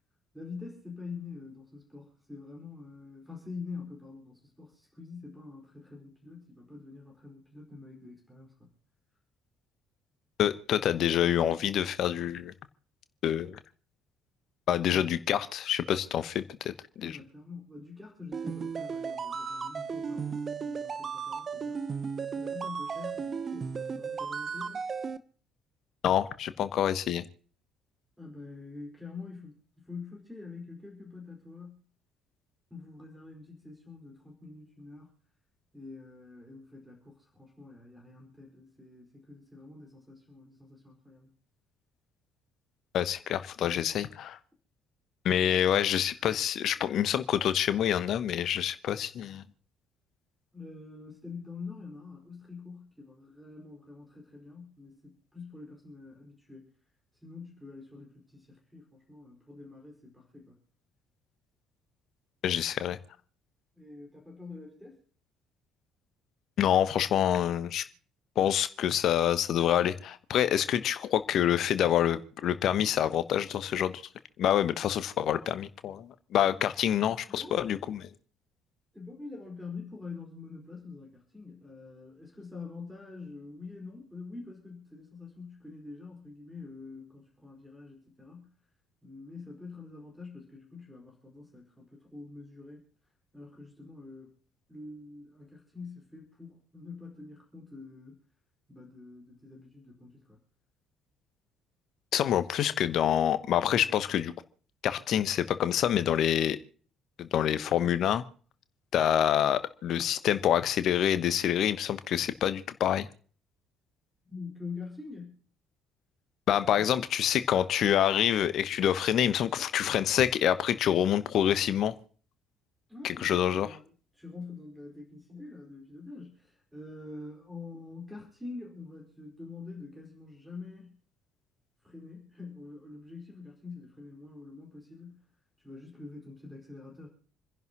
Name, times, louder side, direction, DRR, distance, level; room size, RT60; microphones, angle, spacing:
voice 1, 0.3-8.7 14.9-15.1 17.0-24.8 28.2-31.8 32.7-35.1 35.7-41.3 50.5-56.7 57.2-60.6 63.7-65.0 76.6-77.6 78.9-88.5 89.0-92.8 93.3-94.3 94.7-98.2 98.7-100.4 114.2-115.4 122.9-123.9 124.1-131.0 131.8-135.2 135.6-137.1, left 4 dB, 10° right, 0 dB, 4.7 m, -46 dB
voice 2, 10.4-12.5 13.2-13.6 14.7-17.2 26.0-27.2 42.9-44.4 45.2-49.4 62.4-63.0 66.6-67.8 68.4-74.0 74.4-78.0 102.1-104.3 104.8-106.6 107.2-108.2 108.9-113.1 116.5-122.0 123.0-123.7, left 10 dB, 55° left, 14 dB, 1.0 m, -27 dB
sound 1, 18.3-25.2, right 6 dB, 40° right, 1.0 m, -35 dB
28.5 x 11.0 x 3.0 m, 0.43 s
figure-of-eight pair, 50°, 0 cm